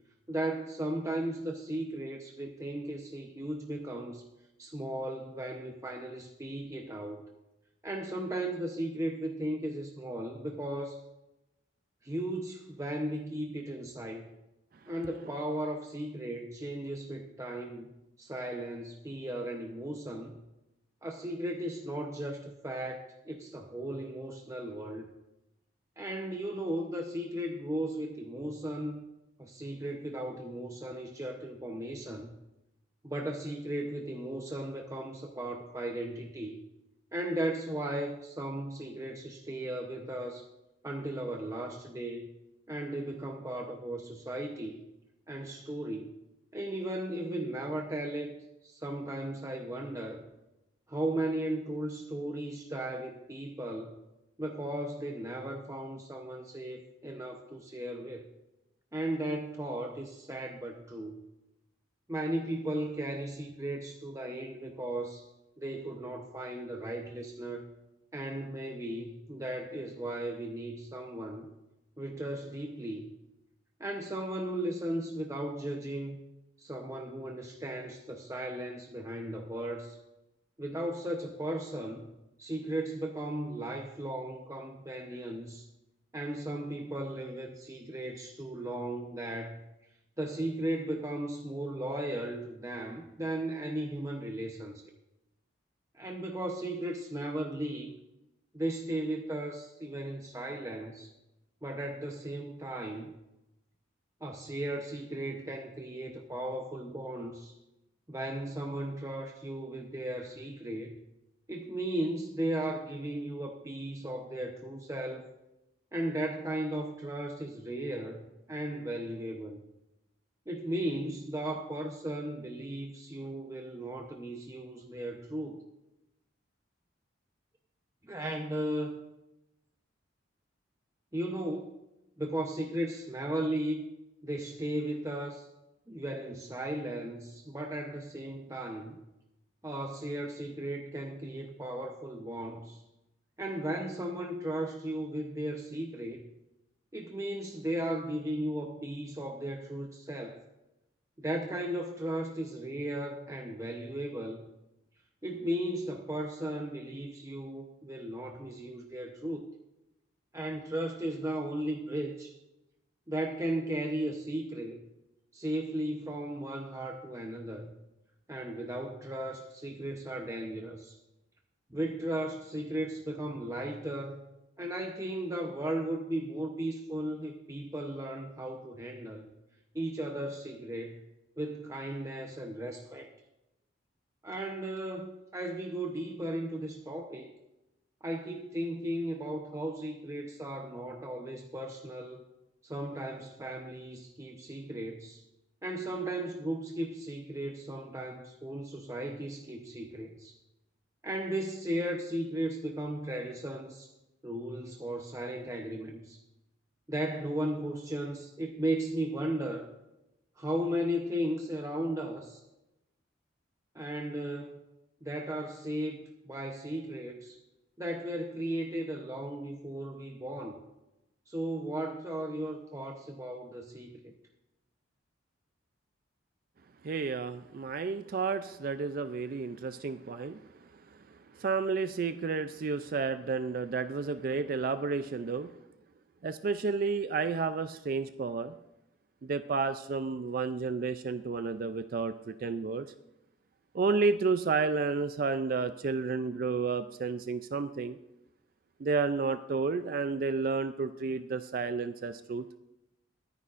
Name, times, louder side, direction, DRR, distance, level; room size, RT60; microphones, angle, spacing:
voice 1, 0.3-4.2 4.6-7.2 7.8-11.0 12.0-14.3 14.9-17.9 18.2-20.4 21.0-25.1 26.0-29.0 29.4-32.3 33.0-36.6 37.1-40.4 40.8-42.3 42.7-44.8 45.3-46.1 46.5-48.3 48.6-50.2 50.9-53.9 54.4-58.2 58.9-61.2 62.1-65.2 65.6-67.7 68.1-71.5 72.0-73.1 73.8-76.2 76.6-80.0 80.6-82.1 82.4-85.7 86.1-89.6 90.2-94.8 95.9-97.9 98.5-101.1 101.6-103.1 104.2-107.5 108.1-111.0 111.5-115.3 115.9-119.6 120.5-125.6 128.0-129.0 131.1-131.7 132.2-133.9 134.2-135.5 135.9-139.0 139.6-142.8 143.4-146.2 146.9-150.4 151.2-154.5 155.2-159.5 160.3-162.4 163.1-164.8 165.3-167.7 168.3-171.0 171.7-174.2 174.6-179.3 179.7-181.0 181.4-183.1 184.2-187.3 188.0-192.2 192.6-195.2 195.6-200.4 201.0-203.9 204.2-206.2 206.9-209.7 210.4-212.4 213.7-214.6 215.0-217.4 217.8-220.6 221.3-224.1, right 1 dB, 15° right, 1 dB, 0.8 m, -36 dB
voice 2, 226.8-230.4 231.3-235.6 236.2-238.5 239.2-242.9 243.7-248.0 248.8-252.4, right 4 dB, 45° right, 11 dB, 0.3 m, -31 dB
22.5 x 9.6 x 2.5 m, 0.93 s
head